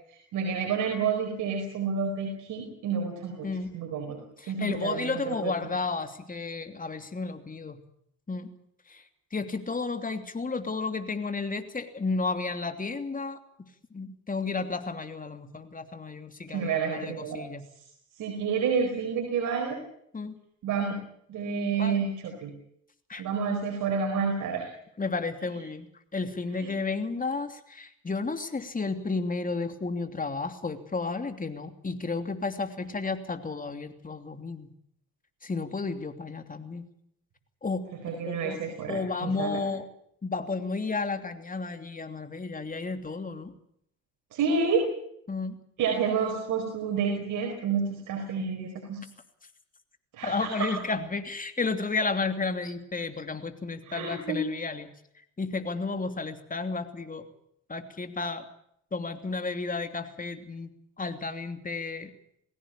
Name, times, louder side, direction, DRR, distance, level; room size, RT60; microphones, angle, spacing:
voice 1, 0.1-3.5 3.7-5.5 16.5-17.4 18.2-19.8 20.6-21.0 21.3-22.5 23.2-24.7 26.6-26.7 38.0-39.6 44.3-44.9 45.8-49.0 50.1-50.7 53.8-54.4, right 5 dB, 75° right, 2 dB, 4.8 m, -29 dB
voice 2, 4.4-7.8 8.3-8.5 8.9-9.0 9.3-13.4 13.9-17.6 20.1-20.4 21.8-22.0 23.1-23.2 25.0-25.9 26.1-34.7 35.4-36.8 37.6-38.6 38.9-39.9 40.2-43.5 45.3-45.6 50.2-54.9 55.4-57.2 57.7-58.4 58.9-60.7 61.0-62.1, left 4 dB, 25° left, 7 dB, 3.0 m, -32 dB
20.5 x 17.0 x 8.9 m, 0.70 s
supercardioid pair, 70°, 31 cm